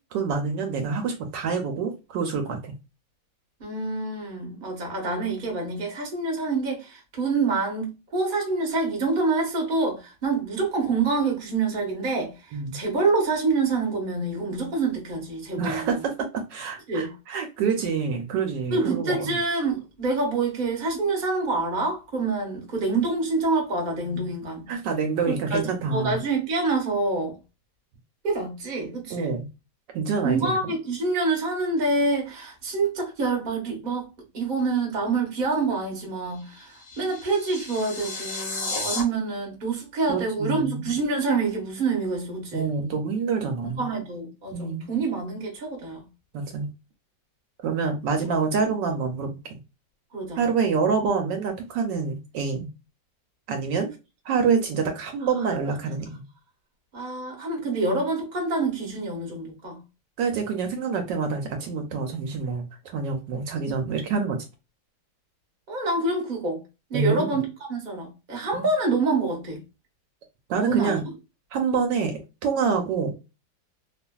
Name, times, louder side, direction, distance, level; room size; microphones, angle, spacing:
voice 1, 0.1-2.7 12.5-12.8 15.6-19.4 24.7-26.2 29.1-29.5 29.9-30.7 40.1-40.9 42.5-43.8 44.5-44.9 46.3-46.7 47.6-49.4 50.4-52.7 53.5-53.9 54.3-56.2 60.2-64.4 66.9-67.4 68.5-68.6 70.5-71.0 71.5-73.2, right 5 dB, 75° right, 1.2 m, -27 dB
voice 2, 3.6-16.0 16.9-17.1 18.7-24.7 25.3-27.4 28.2-29.3 30.2-34.1 34.3-42.7 43.8-46.0 48.6-48.7 50.1-50.4 55.3-55.5 56.9-59.8 65.7-66.6 66.9-69.6 70.6-71.0, right 3 dB, 40° right, 0.7 m, -26 dB
sound 1, 36.3-39.0, left 3 dB, 55° left, 0.6 m, -33 dB
2.9 x 2.4 x 2.3 m
omnidirectional pair, 2.1 m